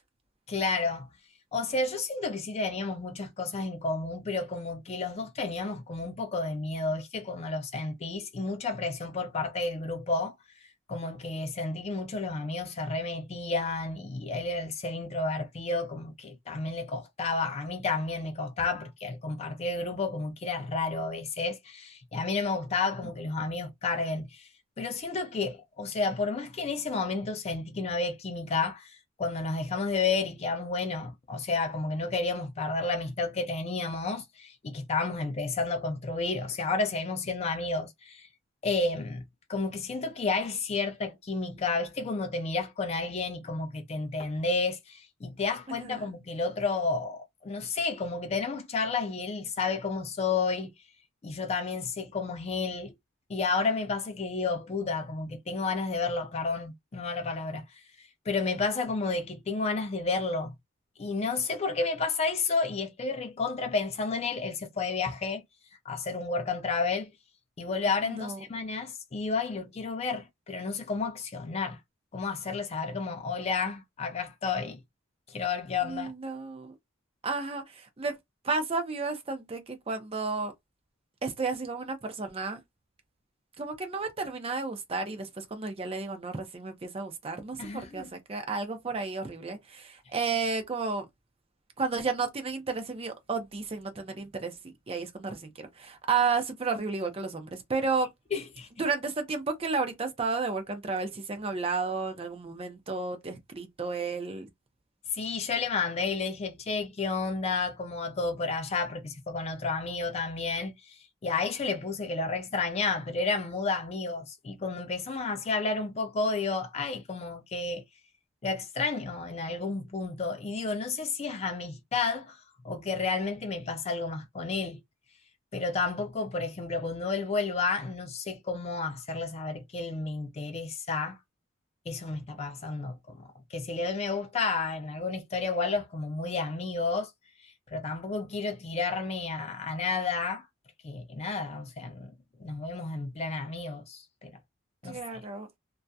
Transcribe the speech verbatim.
Claro. O sea, yo siento que sí teníamos muchas cosas en común, pero como que los dos teníamos como un poco de miedo, ¿viste? Cuando lo sentís y mucha presión por parte del grupo, como que sentí que muchos los amigos se remetían y él al ser introvertido como que también le costaba, a mí también me costaba porque al compartir el grupo como que era raro a veces y a mí no me gustaba como que los amigos carguen. Pero siento que, o sea, por más que en ese momento sentí que no había química, cuando nos dejamos de ver y quedamos, bueno, o sea, como que no queríamos perder la amistad que teníamos y que estábamos empezando a construir, o sea, ahora seguimos siendo amigos. Eh, como que siento que hay cierta química, ¿viste? Cuando te mirás con alguien y como que te entendés y te das cuenta Ujú. como que el otro, no sé, como que tenemos charlas y él sabe cómo soy y yo también sé cómo es él. Y ahora me pasa que digo, puta, como que tengo ganas de verlo, perdón, no va la palabra, pero me pasa como de que tengo ganas de verlo. Y no sé por qué me pasa eso y estoy recontra pensando en él. Él se fue de viaje a hacer un work and travel y vuelve ahora en dos No. semanas y digo, ay, lo quiero ver, pero no sé cómo accionar, cómo hacerle saber como, hola, acá estoy, quiero ver qué onda. No. Ajá. Me pasa a mí bastante que cuando estoy así con una persona, como que no me termina de gustar y después cuando ya le digo no, recién me empieza a gustar, no sé por qué, o sea que algo por ahí horrible. Eh, como cuando ya no tienen interés en mí o dicen no tener interés y, y ahí es cuando recién quiero. Ah, súper horrible igual que los hombres, pero durante este tiempo que Laurita ha estado de Work and Travel, sí se han hablado en algún momento, te ha escrito él. Sí, yo le mandé y le dije, che, ¿qué onda? ¿Cómo va todo por allá? Porque se fue con otro amigo también. Y ahí yo le puse que lo re extrañaba, pero eran muda amigos. Y cuando empezamos así a hablar un poco, digo, ay, como que lo extraño en algún punto. Y digo, no sé si es amistad o que realmente me pasa algo más con él. Pero tampoco, por ejemplo, cuando él vuelva, no sé cómo hacerle saber que él me interesa. Eso me está pasando, como que si le doy me gusta en alguna historia igual es como muy de amigos, pero tampoco quiero tirarme a, a nada, porque nada, o sea, nos vemos en plan amigos, pero no sé. Claro.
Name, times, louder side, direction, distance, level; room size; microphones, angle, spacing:
voice 1, 0.5-1.1 1.5-10.3 10.9-24.5 24.8-38.3 38.6-50.7 51.2-52.9 53.3-57.6 58.3-60.5 61.0-65.4 65.9-67.1 67.6-71.8 72.1-74.8 75.3-76.1 87.6-88.0 98.3-98.7 105.1-117.8 118.4-124.8 125.5-131.2 131.9-137.1 137.4-140.4 140.8-142.1 142.4-144.3 144.8-145.0, left 4 dB, 30° left, 0.3 m, -31 dB
voice 2, 45.7-46.1 68.0-68.4 75.8-76.8 77.2-78.2 78.4-80.5 81.2-82.6 83.6-91.0 91.8-94.6 94.9-98.1 98.8-104.5 144.8-145.5, right 4 dB, 30° right, 0.5 m, -32 dB
2.3 x 2.1 x 2.6 m
head